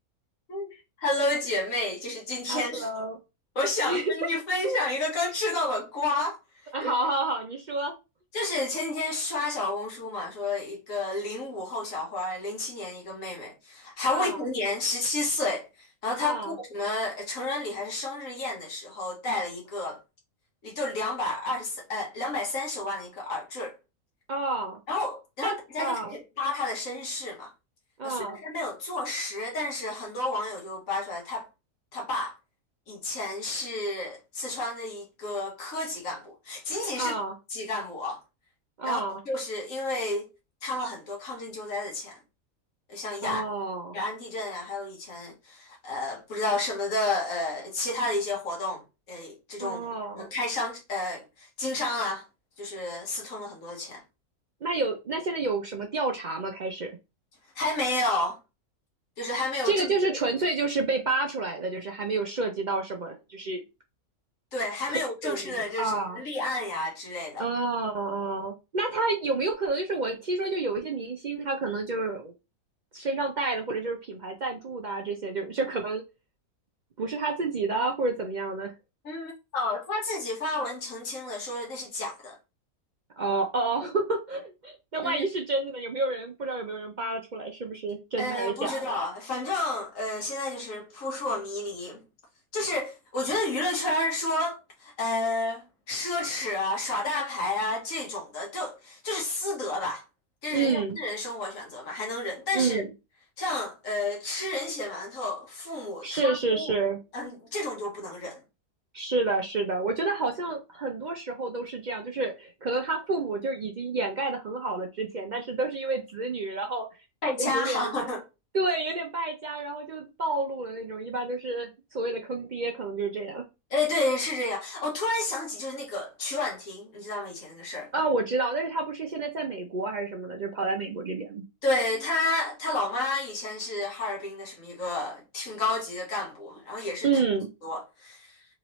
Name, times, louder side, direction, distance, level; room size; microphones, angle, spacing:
voice 1, 0.5-2.9 3.5-6.4 6.8-6.9 8.3-20.0 20.6-23.7 24.9-27.5 28.0-31.4 31.9-32.3 32.9-37.2 37.5-38.2 38.8-40.2 40.6-42.2 42.9-43.4 43.9-48.8 49.1-49.8 50.1-52.2 52.6-54.0 57.5-58.4 59.2-60.2 64.5-67.4 79.0-82.4 85.0-85.2 88.2-92.0 92.5-100.0 100.4-102.8 103.4-106.7 107.1-108.4 117.2-118.2 123.7-127.9 131.6-137.1 137.6-138.4, left 2 dB, 65° left, 1.7 m, -31 dB
voice 2, 2.5-3.2 3.9-4.1 6.7-7.9 14.1-14.4 16.2-16.5 24.3-24.8 25.4-26.1 28.0-28.4 37.0-37.3 38.8-39.2 43.2-43.9 49.6-50.3 54.6-56.9 59.6-63.6 64.9-65.0 65.2-66.2 67.4-72.3 72.9-76.0 77.0-78.7 83.2-88.8 100.5-101.0 102.5-102.9 106.0-107.0 108.9-116.9 117.4-117.9 118.5-123.4 127.9-131.4 137.0-137.5, right 3 dB, 65° right, 0.4 m, -29 dB
3.6 x 3.0 x 3.0 m
omnidirectional pair, 1.5 m